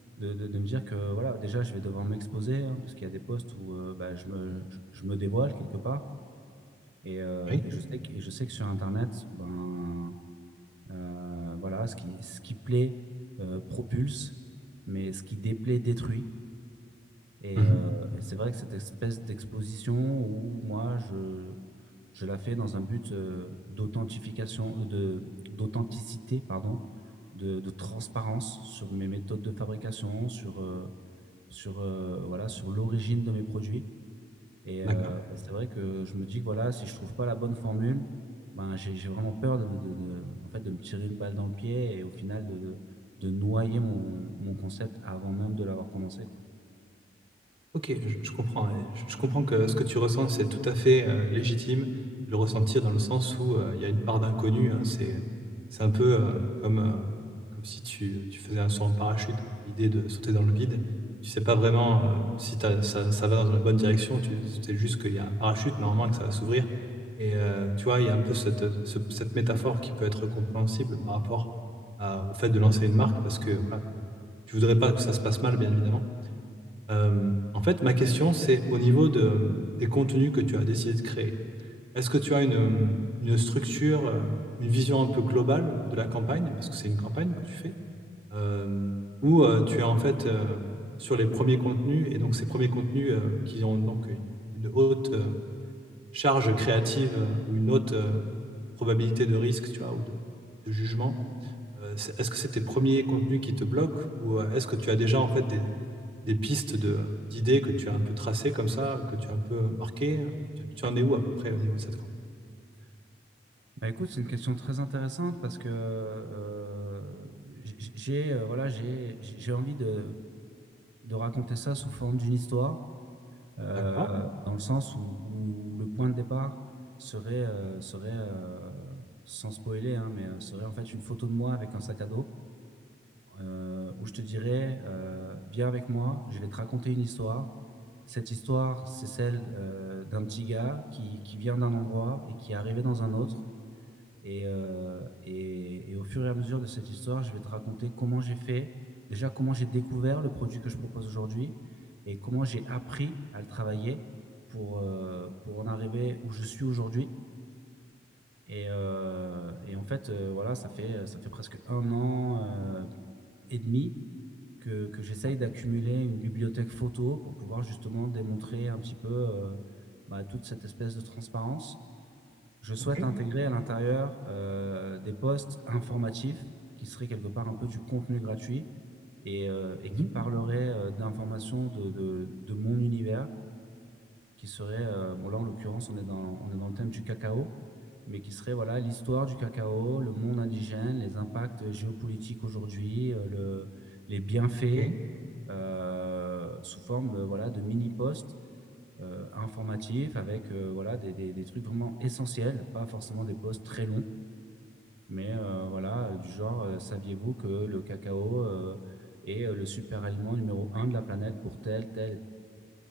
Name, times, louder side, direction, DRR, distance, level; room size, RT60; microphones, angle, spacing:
voice 1, 0.2-4.7 4.9-6.0 7.0-10.1 10.9-12.9 13.4-14.3 14.9-16.2 17.4-21.5 22.1-26.8 27.3-30.9 31.5-33.8 34.6-35.2 35.5-38.1 38.5-42.8 43.2-46.3 113.8-120.2 121.0-122.8 123.6-126.5 127.0-132.2 133.3-137.5 138.1-143.4 144.2-148.7 149.1-151.5 152.1-154.0 154.5-157.1 158.5-162.9 163.5-163.9 164.6-169.6 170.1-171.7 172.6-176.4 176.8-178.6 179.2-179.9 180.1-183.3 184.4-187.5 188.1-193.7 194.1-194.9 195.5-198.2 199.0-204.0 205.1-208.8 209.2-212.2, right 2 dB, 90° right, 10 dB, 0.9 m, -33 dB
voice 2, 47.7-51.9 52.3-55.2 55.7-57.1 57.6-60.8 61.2-66.7 67.2-71.4 72.0-73.8 74.5-76.0 76.9-81.3 81.9-87.7 88.3-89.0 89.2-90.7 91.0-94.2 94.5-95.4 96.1-98.3 98.8-100.2 100.6-101.1 101.8-105.7 106.2-110.3 110.6-111.8 123.7-124.1 172.9-173.1 179.9-180.1 194.7-194.9, right 1 dB, 30° right, 5 dB, 1.7 m, -26 dB
26.0 x 22.0 x 8.6 m, 2.4 s
head